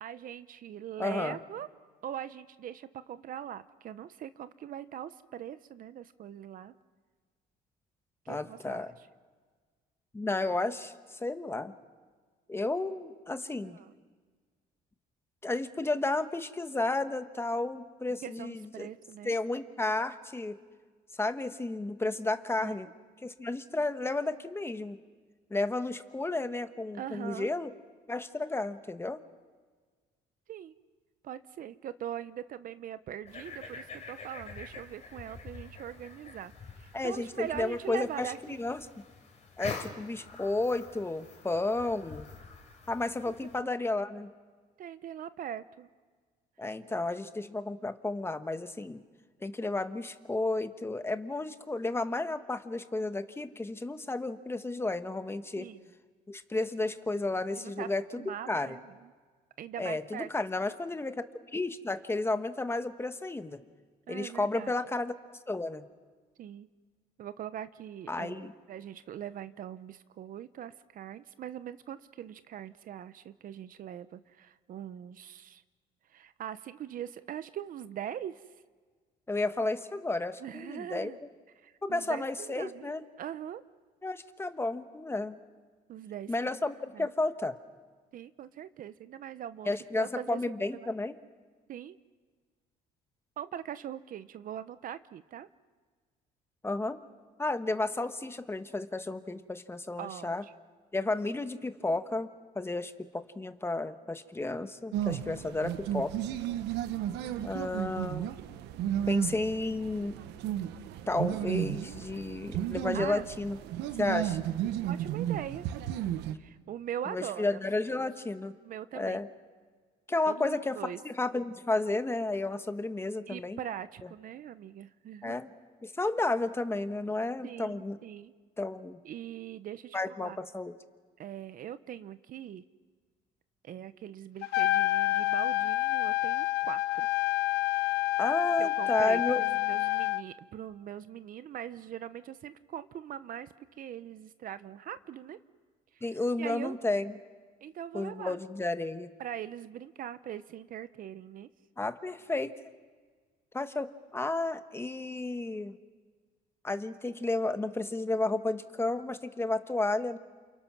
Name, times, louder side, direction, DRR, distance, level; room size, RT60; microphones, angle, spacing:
voice 1, 0.0-1.7 2.0-6.7 8.2-9.1 13.6-13.9 18.1-19.3 22.6-22.7 26.9-27.5 30.5-30.7 31.2-38.6 43.3-43.7 44.8-45.9 55.5-55.9 57.5-59.1 59.6-60.3 64.1-64.7 66.4-66.7 67.2-75.6 76.1-78.4 80.4-81.2 81.6-82.9 83.2-83.6 85.9-86.3 86.9-87.1 88.1-90.9 91.7-92.0 93.4-95.5 100.0-100.5 112.9-113.3 114.9-115.7 116.4-117.6 117.9-118.1 118.6-119.2 120.3-121.0 123.3-125.4 127.4-128.3 129.0-130.4 131.2-132.6 133.6-137.1 138.6-145.4 145.9-146.8 147.6-148.4 149.2-151.5, right 10 dB, 55° right, 14 dB, 0.8 m, -42 dB
voice 2, 1.0-1.4 8.3-8.9 10.1-11.7 12.5-13.8 15.4-18.9 19.2-20.6 21.1-22.9 23.2-25.0 25.5-27.7 28.1-29.2 36.9-38.8 39.6-42.3 42.9-44.3 46.6-49.0 49.4-55.7 56.3-58.8 59.8-61.1 61.5-63.6 64.1-65.1 65.5-65.9 68.1-68.5 79.3-81.1 81.8-83.0 84.0-85.4 86.3-87.6 89.7-91.2 96.6-97.0 97.4-100.4 100.9-102.3 102.5-106.1 107.4-108.3 109.1-110.2 111.1-113.6 114.0-114.5 117.1-118.5 118.9-119.3 120.1-120.7 121.0-123.6 125.2-125.5 125.8-128.0 128.6-129.0 129.9-130.7 138.2-139.4 146.0-147.2 147.9-149.1 151.8-152.5 153.5-155.8 156.6-160.2, left 2 dB, 15° left, 10 dB, 1.2 m, -32 dB
sound 1, 33.2-43.6, left 4 dB, 40° left, 3.7 m, -46 dB
sound 2, 104.9-116.4, right 11 dB, 85° right, 1.0 m, -34 dB
Trumpet, 134.4-140.2, left 17 dB, 80° left, 0.8 m, -28 dB
29.0 x 28.5 x 6.2 m, 1.5 s
cardioid pair, 110°, 17 cm